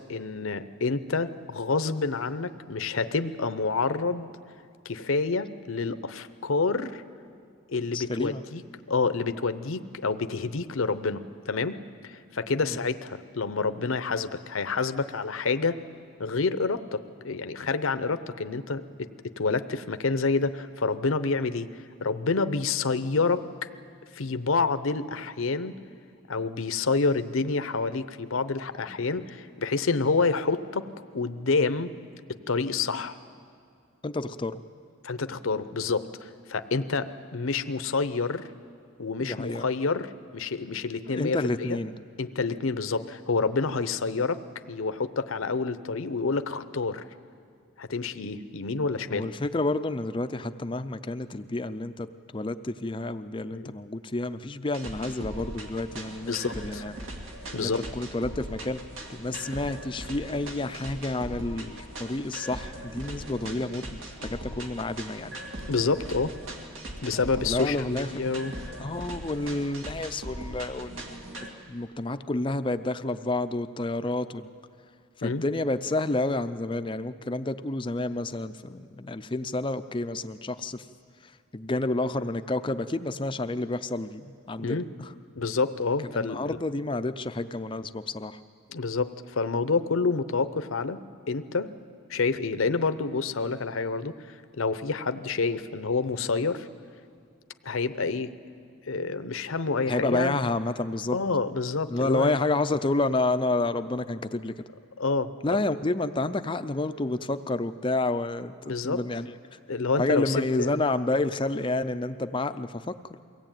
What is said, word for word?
ان انت غصب عنك مش هتبقى معرض كفاية للافكار اللي سليمة. بتوديك اه اللي بتوديك او بتهديك لربنا. تمام. فكده مم. ساعتها لما ربنا يحاسبك هيحاسبك على حاجة غير ارادتك، يعني خارجة عن ارادتك، ان انت ات- اتولدت في مكان زي ده. فربنا بيعمل ايه؟ ربنا بيصيرك في بعض الاحيان، او بيصير الدنيا حواليك في بعض الاحيان، بحيث ان هو يحطك قدام الطريق الصح انت تختاره. فانت تختاره. بالظبط. فانت مش مسير دي ومش حقيقة. مخير، مش مش الاتنين انت مية في المية. الاتنين. انت الاتنين بالظبط. هو ربنا هيسيرك يحطك على اول الطريق ويقولك اختار هتمشي ايه، يمين ولا شمال. والفكرة برضو ان دلوقتي حتى مهما كانت البيئة اللي انت اتولدت فيها او البيئة اللي انت موجود فيها، مفيش بيئة منعزلة برضو دلوقتي، يعني نثبت بالظبط. ان ان انت بالظبط. تكون اتولدت في مكان ما سمعتش فيه اي حاجة عن الطريق الصح، دي نسبة ضئيلة موت، تكاد تكون منعدمة يعني. بالظبط. اه بسبب في الاول السوشيال والاخر ميديا و... اه والناس وال... والمجتمعات كلها بقت داخلة في بعض، والطيارات وال... مم. فالدنيا بقت سهلة أوي عن زمان. يعني ممكن الكلام ده تقوله زمان مثلا في من ألفين سنة، أوكي مثلا شخص في الجانب الآخر من الكوكب أكيد ما سمعش عن إيه اللي بيحصل عندنا. مم. بالظبط. اه لكن فال... النهاردة دي ما عادتش حاجة مناسبة بصراحة. بالظبط. فالموضوع كله متوقف على انت شايف ايه. لان برضو بص هقولك على حاجه برضو، لو في حد شايف ان هو مسير هيبقى ايه، آه، مش همه اي حاجه هيبقى يعني. بايعها عامة بالظبط. اه بالظبط. لا، اللي لو هو أي حاجة حصلت تقول له أنا أنا ربنا كان كاتب لي كده. اه لا يا آه، مدير، ما أنت عندك عقل برضه وبتفكر وبتاع وت... بالظبط. يعني اللي هو انت حاجة لو اللي سبت ميزانا عن باقي الخلق، يعني إن أنت بعقل ففكر.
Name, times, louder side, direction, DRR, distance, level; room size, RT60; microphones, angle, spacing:
voice 1, 0.0-4.3 4.8-7.0 7.7-8.6 8.9-15.8 16.2-21.7 22.0-23.4 24.1-25.7 26.3-30.9 31.1-31.9 32.5-33.1 35.0-38.4 39.0-40.1 40.3-41.4 41.7-41.8 42.2-44.4 44.7-47.0 47.8-49.3 53.5-53.7 56.3-56.8 57.5-57.8 65.7-66.3 67.0-68.5 75.2-75.4 84.6-84.8 85.4-86.6 88.7-91.0 91.3-91.7 92.1-96.7 97.6-98.3 98.9-100.4 101.1-102.3 105.0-105.3 108.7-109.0 109.7-110.8, left 4 dB, 75° left, 11 dB, 0.8 m, -28 dB
voice 2, 7.9-8.4 12.6-12.8 28.9-29.3 34.0-34.6 39.2-39.7 41.0-41.9 49.1-56.9 57.5-58.8 59.1-65.4 67.1-68.3 68.8-71.3 71.7-74.5 75.2-80.9 81.2-85.1 86.0-88.4 99.8-101.2 101.9-104.6 105.4-109.6 110.0-112.9, left 2 dB, 25° left, 11 dB, 0.5 m, -30 dB
Downtempo loop, 54.7-71.5, right 1 dB, 75° right, 2.2 m, -40 dB
23.0 x 16.5 x 9.0 m, 2.3 s
head